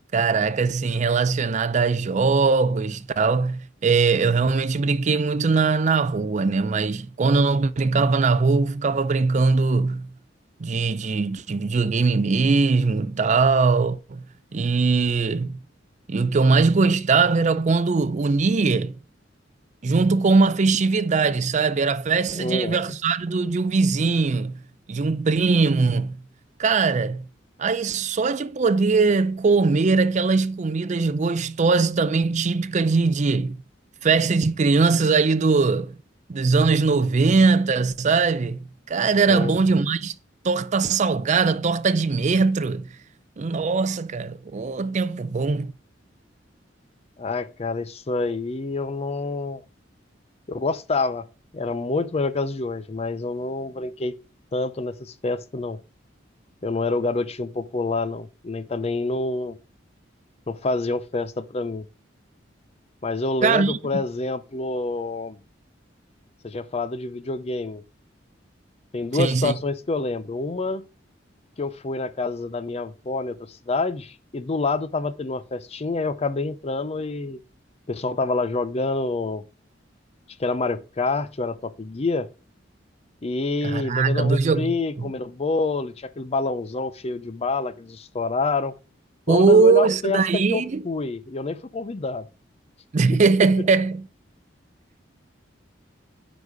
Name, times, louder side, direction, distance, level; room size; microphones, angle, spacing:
voice 1, 0.1-10.1 10.6-14.2 14.5-15.6 16.1-18.9 19.8-24.5 24.9-26.2 26.6-27.2 27.6-33.6 34.0-36.0 36.3-38.6 38.9-40.1 40.4-42.8 43.4-45.7 63.4-64.0 69.1-69.5 83.6-85.1 89.3-90.8 92.9-94.0, right 4 dB, 40° right, 0.4 m, -21 dB
voice 2, 22.3-22.8 39.3-39.6 47.2-49.6 50.5-51.2 51.5-54.1 54.5-55.8 56.6-59.6 60.5-61.9 63.0-65.4 66.4-67.8 68.9-70.8 71.6-77.4 77.9-79.4 80.4-82.3 83.2-88.7 89.3-92.3, left 3 dB, 35° left, 0.5 m, -27 dB
9.5 x 4.1 x 4.8 m
head